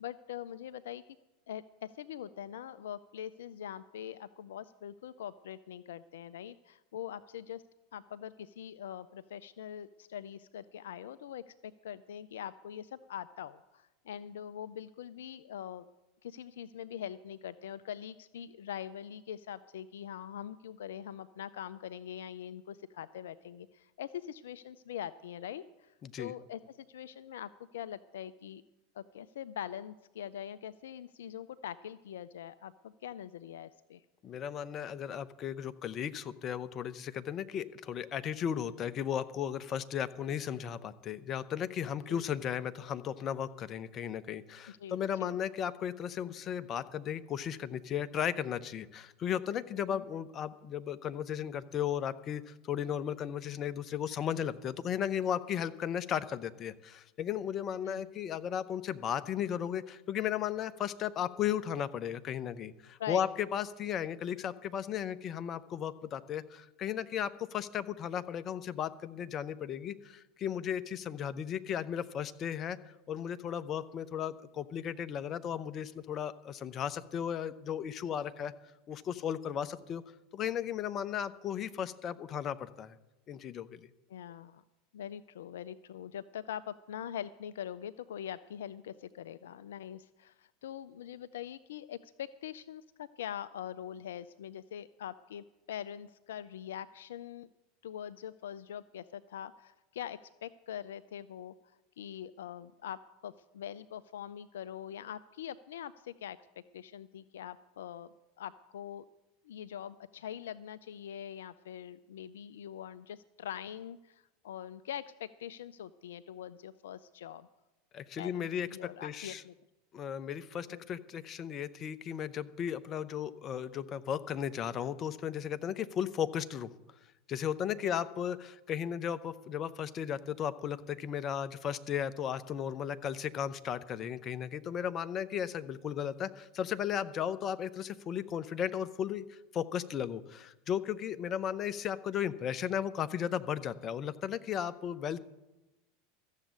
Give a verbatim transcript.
But मुझे बताइए कि ऐ- ऐसे भी होता है ना वर्क प्लेसेस जहाँ पे आपको बॉस बिल्कुल कोऑपरेट नहीं करते हैं, राइट? वो आपसे जस्ट, आप अगर किसी प्रोफेशनल स्टडीज करके आए हो तो वो एक्सपेक्ट करते हैं कि आपको ये सब आता हो। एंड वो बिल्कुल भी अ, किसी भी चीज़ में भी हेल्प नहीं करते हैं, और कलीग्स भी राइवली के हिसाब से कि हाँ हम क्यों करें, हम अपना काम करेंगे या ये इनको सिखाते बैठेंगे। ऐसी सिचुएशंस भी आती हैं, राइट? तो जी। ऐसे सिचुएशन में आपको क्या लगता है कि अ, कैसे बैलेंस किया जाए या कैसे इन चीज़ों को टैकल किया जाए? आपका क्या नज़रिया है इस पे? मेरा मानना है, अगर आपके जो कलीग्स होते हैं वो थोड़े, जिसे कहते हैं ना कि थोड़े एटीट्यूड होता है कि वो आपको अगर फर्स्ट डे आपको नहीं समझा पाते, या होता है ना कि हम क्यों समझाएं, मैं तो हम तो अपना वर्क करेंगे कहीं ना कहीं। जी, तो मेरा जी। मानना है कि आपको एक तरह से उससे बात करने की कोशिश करनी चाहिए, ट्राई करना चाहिए, क्योंकि होता है ना कि जब आप हुँ, आप जब कन्वर्सेशन करते हो और आपकी थोड़ी नॉर्मल कन्वर्सेशन एक दूसरे को समझने लगते हो, तो कहीं ना कहीं वो आपकी हेल्प करना स्टार्ट कर देती है। लेकिन मुझे मानना है कि अगर आप उनसे बात ही नहीं करोगे, क्योंकि मेरा मानना है फर्स्ट स्टेप आपको ही उठाना पड़ेगा कहीं ना कहीं। वो राइट। आपके पास नहीं आएँगे, कलीग्स आपके पास नहीं आएँगे कि हम आपको वर्क बताते हैं। कहीं न कहीं आपको फर्स्ट स्टेप उठाना पड़ेगा, उनसे बात करने जानी पड़ेगी कि मुझे ये चीज़ समझा दीजिए कि आज मेरा फर्स्ट डे है और मुझे थोड़ा वर्क में थोड़ा कॉम्प्लिकेटेड लग रहा है, तो आप मुझे इसमें थोड़ा अ, समझा सकते हो, या जो इश्यू आ रखा है, उसको सॉल्व करवा सकते हो। तो कहीं न कहीं मेरा मानना है आपको ही फर्स्ट स्टेप उठाना पड़ता है, इन चीज़ों के लिए। या वेरी ट्रू, वेरी ट्रू। जब तक आप अपना हेल्प नहीं करोगे तो कोई आपकी हेल्प कैसे करेगा? नाइस। तो मुझे बताइए कि एक्सपेक्टेशंस का क्या रोल है इसमें? जैसे आपके पेरेंट्स का reaction towards your first job कैसा था? क्या एक्सपेक्ट कर रहे थे वो कि अ, आप वेल परफॉर्म ही करो, या आपकी अपने आप से क्या एक्सपेक्टेशन थी कि आप अ, आपको ये जॉब अच्छा ही लगना चाहिए, या फिर may be you are just trying? और क्या एक्सपेक्टेशंस होती हैं towards your first job, actually parents मेरी की और एक्सपेक्टेश आपकी अपनी तरफ? अ, मेरी फर्स्ट एक्सपेक्टेशन ये थी कि मैं जब भी अपना जो अ, जो मैं वर्क करने जा रहा हूँ, तो उसमें जैसे कहते हैं ना कि फुल फोकस्ड रहूँ। जैसे होता है ना कि आप कहीं न जब आप जब आप फर्स्ट डे जाते हो, तो आपको लगता है कि मेरा आज फर्स्ट डे है, तो आज तो नॉर्मल है, कल से काम स्टार्ट करेंगे कहीं न कहीं। तो मेरा मानना है कि ऐसा बिल्कुल गलत है। सबसे पहले आप जाओ तो आप एक तरह से फुली कॉन्फिडेंट और फुली फोकस्ड लगो। जो क्योंकि मेरा मानना है इससे आपका जो इंप्रेशन है वो काफ़ी ज़्यादा बढ़ जाता है, और लगता है ना कि आप वेल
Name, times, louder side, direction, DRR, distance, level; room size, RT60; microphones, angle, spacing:
voice 1, 0.0-1.0 1.5-7.6 7.9-15.8 16.2-26.6 26.9-28.6 28.9-34.0 40.3-40.4 42.1-42.2 44.8-45.4 49.9-50.0 57.8-58.0 63.0-63.3 84.1-84.6 84.9-97.5 97.8-101.5 102.0-106.4 106.7-108.1 108.4-109.0 109.4-117.5 118.2-119.5 120.7-120.8 127.8-128.1, left 10 dB, 75° left, 15 dB, 0.4 m, -43 dB
voice 2, 26.0-26.3 34.2-78.5 78.9-80.0 80.3-83.0 83.3-83.9 117.9-119.4 119.9-126.7 127.3-145.2, left 9 dB, 40° left, 13 dB, 0.8 m, -35 dB
13.5 x 7.4 x 8.3 m, 1.0 s
hypercardioid pair, 85°, 0 cm